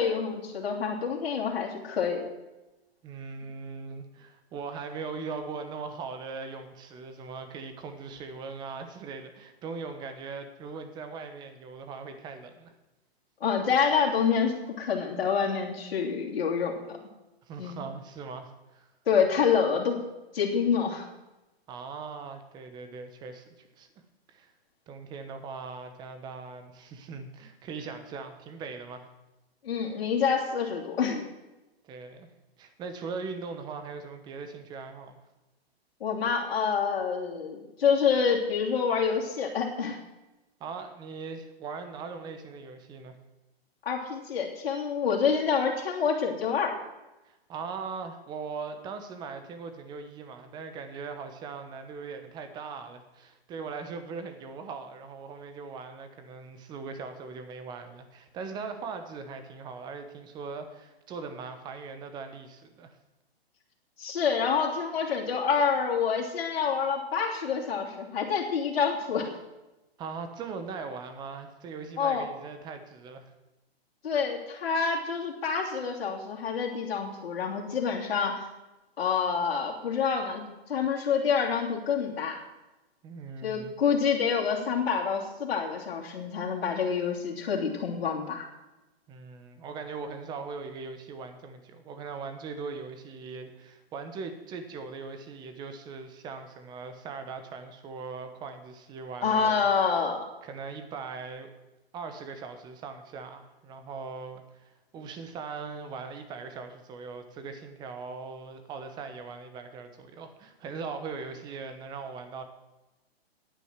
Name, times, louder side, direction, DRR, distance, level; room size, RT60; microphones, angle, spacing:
voice 1, 0.0-2.3 13.4-17.0 17.6-17.8 19.1-20.0 20.3-21.1 29.6-31.2 36.0-40.0 43.8-46.8 64.0-69.3 72.0-72.3 74.0-78.4 79.0-82.4 83.4-88.5 99.2-100.2, left 6 dB, 65° left, -3 dB, 3.1 m, -27 dB
voice 2, 3.0-12.7 17.5-18.9 21.7-23.4 23.8-23.9 24.3-24.5 24.9-29.1 31.8-32.3 32.6-35.2 40.6-43.1 47.2-63.0 70.0-73.3 83.0-83.8 89.1-99.6 100.4-101.5 101.9-112.4, right 5 dB, 15° right, 8 dB, 1.0 m, -40 dB
10.0 x 9.2 x 7.4 m, 1.0 s
hypercardioid pair, 155°, 32 cm